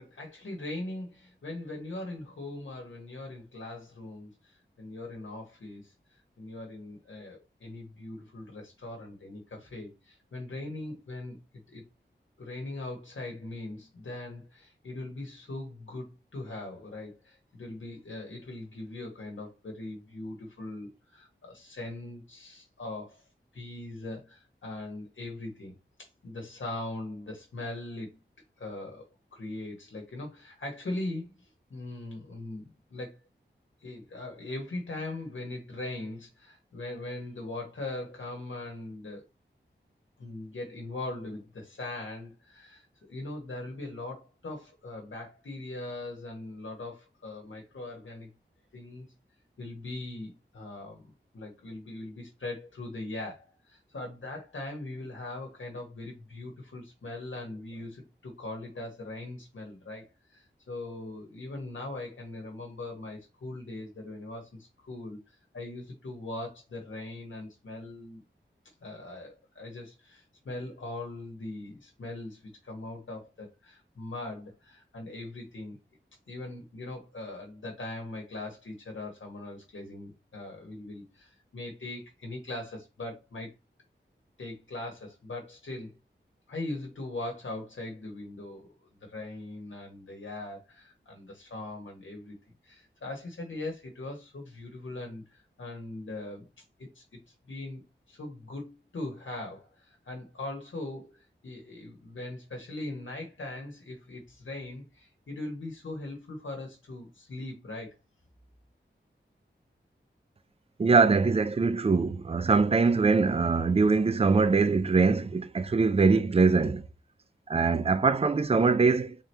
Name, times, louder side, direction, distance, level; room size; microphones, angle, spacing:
voice 1, 0.0-5.9 6.4-11.4 11.7-11.9 12.4-23.2 23.5-25.7 26.0-28.2 28.6-33.2 33.8-39.2 40.2-48.3 48.7-49.1 49.6-68.2 68.8-75.8 76.3-83.5 84.4-86.0 86.5-96.5 96.9-97.2 97.4-97.8 98.1-107.9, left 2 dB, 80° left, 1.0 m, -40 dB
voice 2, 110.8-116.8 117.5-119.2, right 4 dB, 30° right, 0.4 m, -23 dB
3.6 x 2.9 x 3.2 m
wide cardioid pair, 90°, 20 cm